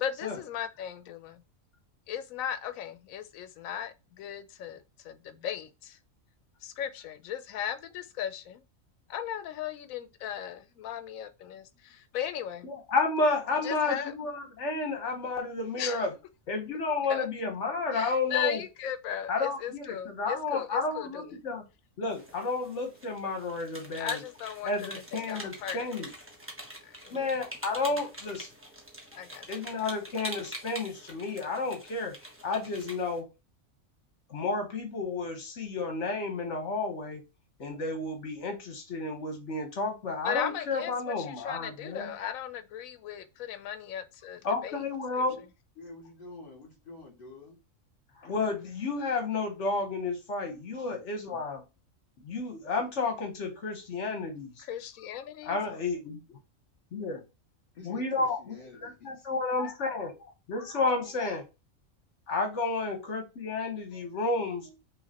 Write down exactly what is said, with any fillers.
But this yeah. is my thing, Dula. It's not okay. It's it's not good to to debate scripture. Just have the discussion. I know the hell you didn't uh, mod me up in this, but anyway. I mod I mod you up and I modded the mirror up. If you don't want to be a mod, I don't no, know. No, you good, bro. I don't, it's it's yeah, cool. I it's cool. It's I don't cool, look at them. Look, I don't look at moderator badge as a Candace Spanish. Man, I don't just. It's not a Candace Spanish to me. I don't care. I just know more people will see your name in the hallway and they will be interested in what's being talked about. But I don't I'm care against what you're trying to do, though. I don't agree with putting money up to debate. Okay, well. Yeah, what you doing? What you doing, dude? Well, you have no dog in this fight. You are Islam. You, I'm talking to Christianity. Christianity? I, yeah. We don't. That's what I'm saying. That's what I'm saying. I go in Christianity rooms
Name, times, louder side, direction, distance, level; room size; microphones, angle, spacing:
voice 1, 0.0-1.4 2.1-6.0 6.6-8.6 9.1-12.7 13.6-14.1 15.8-16.1 17.1-17.3 17.9-21.3 24.0-26.0 26.8-27.3 29.1-29.5 40.2-44.8 45.2-45.3 54.6-55.6, left 9 dB, 85° left, 1.0 m, -37 dB
voice 2, 12.6-16.1 16.5-18.6 19.3-21.6 22.0-24.2 24.6-26.1 27.1-28.5 29.5-32.1 32.4-33.3 34.3-37.2 37.6-42.1 44.4-45.3 48.2-51.6 52.2-54.5 55.4-56.4 56.9-57.2 57.8-58.6 58.8-61.4 62.3-64.8, left 3 dB, 60° left, 1.4 m, -31 dB
sound 1, 22.1-33.2, right 1 dB, 10° right, 0.9 m, -45 dB
voice 3, 45.8-47.6 50.9-51.0 55.6-55.8 57.7-59.3, left 3 dB, 45° left, 2.2 m, -48 dB
5.6 x 3.1 x 2.9 m
omnidirectional pair, 1.4 m